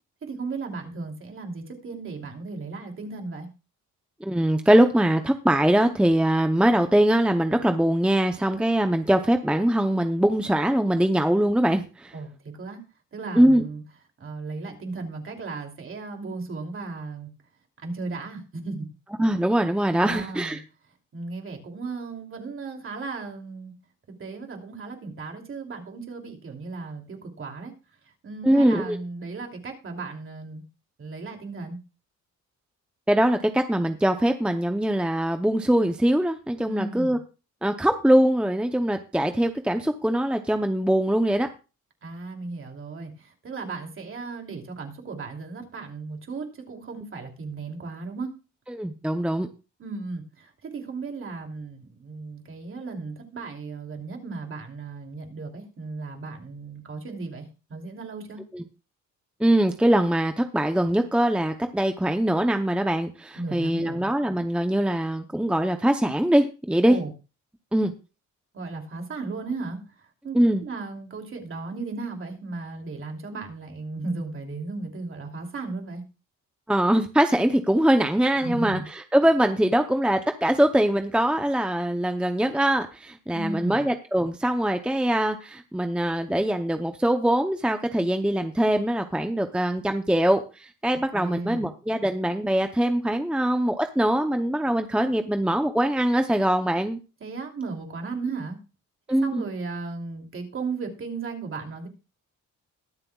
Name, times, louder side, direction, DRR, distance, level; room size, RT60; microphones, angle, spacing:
voice 1, 0.2-3.5 12.1-12.8 13.1-13.8 14.2-17.3 17.8-18.9 20.0-20.6 21.1-23.7 24.2-27.7 28.2-30.6 31.0-31.8 36.6-37.2 42.0-48.3 49.8-58.4 63.3-64.0 66.8-67.1 68.5-69.8 70.2-76.0 78.4-78.8 83.3-83.9 91.1-91.7 97.2-98.6 99.1-101.9, right 3 dB, 40° right, 3 dB, 2.8 m, -35 dB
voice 2, 4.2-12.1 13.3-13.6 19.2-20.6 28.4-29.0 33.1-37.2 37.6-41.5 48.7-49.5 58.5-58.6 59.4-67.0 67.7-67.9 70.3-70.6 76.7-97.0 99.1-99.4, right 1 dB, 5° right, 6 dB, 0.7 m, -22 dB
22.0 x 7.6 x 2.3 m, 0.32 s
wide cardioid pair, 150°, 31 cm